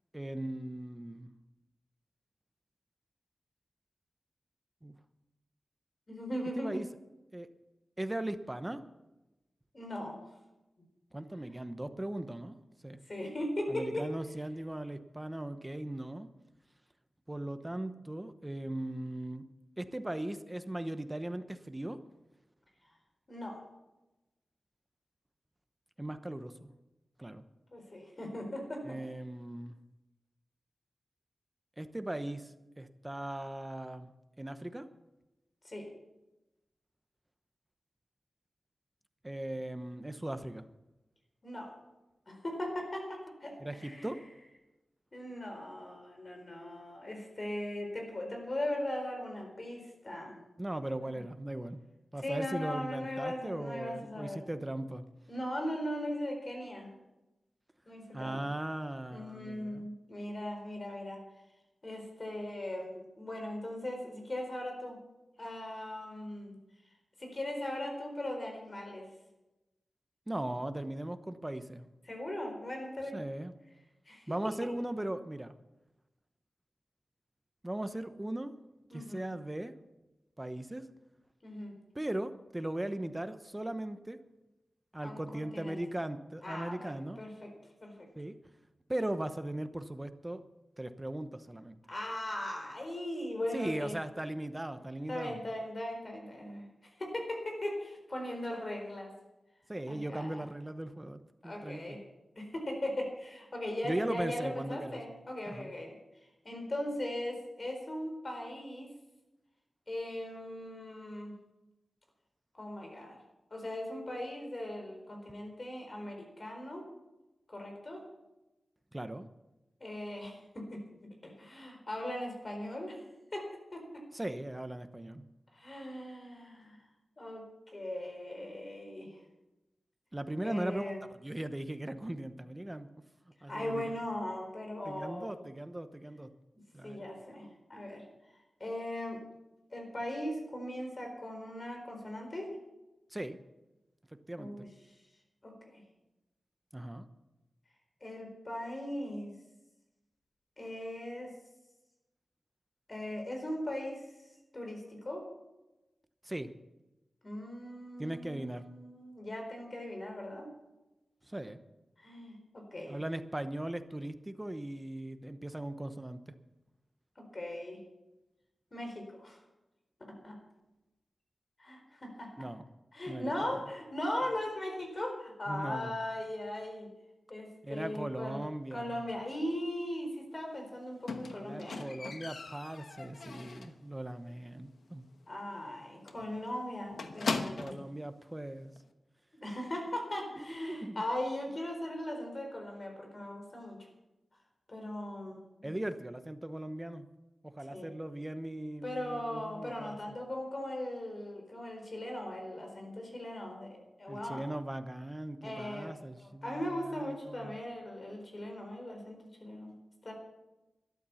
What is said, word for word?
En... ¿Este país eh, es de habla hispana? No. ¿Cuántas me quedan? Dos preguntas, ¿no? Sí. Sí. Americano, oceánico, habla hispana, ok, no. Por lo tanto, eh, ¿este país es mayoritariamente frío? No. Es más caluroso, claro. Pues sí. eh, ¿Este país está en África? Sí. Eh, ¿Es Sudáfrica? No. ¿Era Egipto? No, no, no. Este, te, pu- te pude haber dado alguna pista. No, pero ¿cuál era? Da igual. ¿Para Sí, saber no, si lo no, no, no ibas, inventaste no ibas a o, o saber. hiciste trampa? No, no, no, no hice de Kenia. No hice trampa. Ah, ya. Mm, mira, mira, mira. Este, bueno, entonces, si quieres ahora tú. Am, si quieres ahora tú, pero de animales. No, terminemos con países. ¿Seguro? Bueno, está Sí. bien. Vamos a hacer uno, pero mira, vamos a hacer uno que Ujú, sea de países, ujú. pero te lo voy a limitar solamente al Al continente continente. americano, Ah, americano, perfecto, perfecto. ¿sí? Pero vas a tener, por supuesto, tres preguntas solamente. Ay, bueno, Sí, o sea, sí. está limitado, está Está bien, limitado. está bien, está bien, está bien, está bien. Poniendo reglas Sí, yo cambio las acá. reglas del juego, Ok. tranquilo. Ok, Yo ya ya, lo ya, ya pensé lo cuando quieras. pensaste. Ok, ok, Ajá. ok. Entonces, es un país. em, oh my God. O sea, es un país del continente americano, ¿correcto? Claro. Eh, ¿hablan español? Sí, hablan español. Ok. La primera no era pregunta, Eh, porque yo ya te dije que era continente americano. Así ay, que te, bueno, te quedan dos, pero te quedan dos, te quedan dos. A sí, ver. ya sé. A ver. Eh, ¿el país comienza con una consonante? Sí, efectivamente. Uy, ok. Ajá. El país es, eh, es un país turístico. Sí, tienes que adivinar. Mm, ya tengo que adivinar, ¿verdad? Sí. Ok, Hablan español, es turístico y empiezan con consonante. ok. México. No, no es ¿No? México. ¿No? ¿No es México? No, Ay, ay. era Este, Col- Colombia. Colombia. Y sí estaba pensando un poco en Era Colombia. Colombia, parce, sí, lo lamento. Ay, Colombia. Pero- Colombia, pues. Ay, yo quiero hacer el acento de Colombia porque me gusta mucho. Pero Es divertido el acento colombiano. Ojalá sí. hacerlo bien y me, Pero, me pero pueda no hacer. tanto como, como el, como el chileno, el acento chileno de El chileno wow. bacán, ¿qué Eh, pasa? El a mí me gusta mucho chileno. también el, el chileno, eh, el acento chileno. Está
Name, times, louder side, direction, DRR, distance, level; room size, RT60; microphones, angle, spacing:
voice 1, 0.1-1.3 4.8-4.9 6.6-6.9 7.3-7.5 8.0-8.8 11.1-12.6 12.8-13.0 13.7-16.3 17.3-19.4 19.8-22.0 26.0-26.7 27.2-27.4 28.8-29.8 31.8-34.1 34.4-34.9 39.2-40.7 43.6-44.2 50.6-51.8 52.1-55.0 58.1-59.9 70.3-71.8 73.1-73.5 74.3-75.5 77.6-78.5 78.9-79.7 80.4-80.8 81.9-84.2 84.9-87.2 88.2-88.3 88.9-90.4 90.8-91.8 93.5-95.4 99.7-102.0 103.8-105.0 105.5-105.7 118.9-119.3 124.1-125.2 130.1-131.0 131.2-132.9 133.4-133.9 134.8-136.3 136.7-137.0 143.1-143.4 144.3-144.5 146.7-147.1 156.2-156.5 158.0-158.6 161.3-161.6 162.9-166.3 172.4-172.6 173.1-173.4 175.5-176.0 177.6-179.0 181.4-185.0 187.6-188.7 190.4-191.0 195.6-197.1 197.4-200.0 204.1-207.6, right 1 dB, 15° right, 10 dB, 0.9 m, -38 dB
voice 2, 6.1-6.8 9.7-10.2 13.1-14.1 23.3-23.6 27.7-29.0 35.6-35.9 41.4-41.7 42.3-44.1 45.1-50.4 50.9-51.2 52.2-54.4 55.3-56.9 57.9-58.4 59.1-61.2 61.8-65.0 65.4-66.6 67.2-69.1 72.1-73.2 74.1-74.3 78.9-79.3 81.4-81.7 85.0-85.8 86.4-87.5 87.8-88.1 91.9-94.0 95.1-96.6 97.0-99.1 99.9-100.4 101.4-102.1 102.4-105.9 106.4-109.0 109.9-111.4 112.5-113.2 113.5-116.9 117.5-118.0 119.8-120.8 121.2-123.0 123.3-124.0 125.5-126.8 127.2-129.2 130.4-131.0 133.5-135.4 136.8-138.0 138.6-139.2 139.7-142.5 144.4-144.7 145.4-145.8 148.0-149.3 150.6-151.3 152.9-154.0 154.5-155.3 157.2-160.5 162.0-163.0 167.3-167.8 168.7-169.4 170.0-170.4 171.6-172.3 172.9-176.9 177.3-178.4 178.7-181.9 185.3-187.7 189.4-193.8 194.7-195.7 197.7-197.9 198.8-204.5 205.4-205.9 206.2-209.7 210.0-210.1, left 1 dB, 40° left, 2 dB, 4.3 m, -39 dB
Squeak, 181.1-183.8 184.2-184.6 184.9-185.0 185.3-185.4 185.7-185.8 186.1-187.9 188.8-188.9, left 4 dB, 80° left, 1.1 m, -39 dB
13.0 x 11.5 x 7.1 m, 1.0 s
wide cardioid pair, 115°, 0 cm